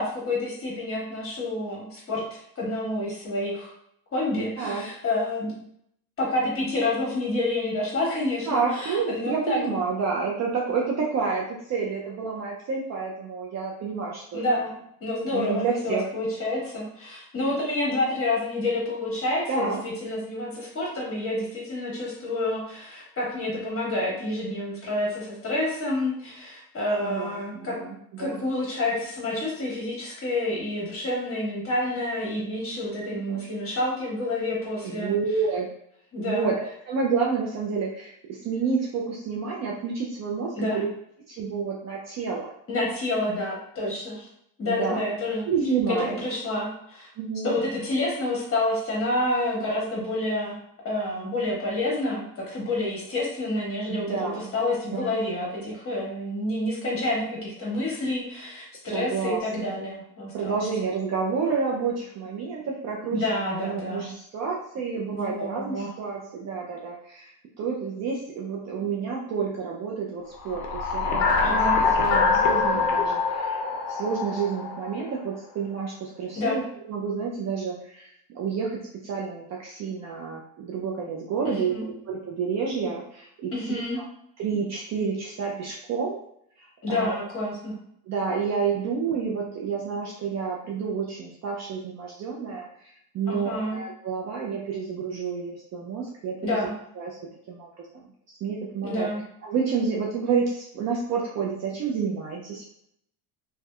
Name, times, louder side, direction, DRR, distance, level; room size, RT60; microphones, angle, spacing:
voice 1, 0.0-2.2 2.5-3.7 4.1-5.5 6.2-9.7 14.3-14.7 15.0-27.8 28.2-35.1 36.1-36.5 40.5-40.8 42.7-44.3 44.6-45.4 45.9-47.1 47.4-50.6 50.8-60.6 63.1-64.1 65.1-65.9 71.4-71.8 76.3-76.6 81.4-81.8 83.5-84.0 86.8-87.8 93.3-93.8 96.4-96.7 98.8-99.2, left 2 dB, 30° left, -4 dB, 1.3 m, -28 dB
voice 2, 8.4-14.4 15.3-16.1 19.5-19.8 27.0-28.4 33.1-33.4 34.8-35.7 36.2-36.5 36.9-40.9 41.3-42.5 44.6-45.0 45.5-46.2 47.2-47.5 53.9-54.5 54.9-55.2 58.9-59.8 60.3-67.3 67.6-71.6 71.9-73.6 73.9-84.0 84.4-86.2 86.6-87.2 88.1-96.6 97.0-97.2 97.5-99.1 99.4-102.6, right 5 dB, 35° right, -2 dB, 0.5 m, -29 dB
sound 1, 70.4-75.1, left 4 dB, 45° left, 0.6 m, -24 dB
2.5 x 2.3 x 2.3 m, 0.72 s
supercardioid pair, 90°, 48 cm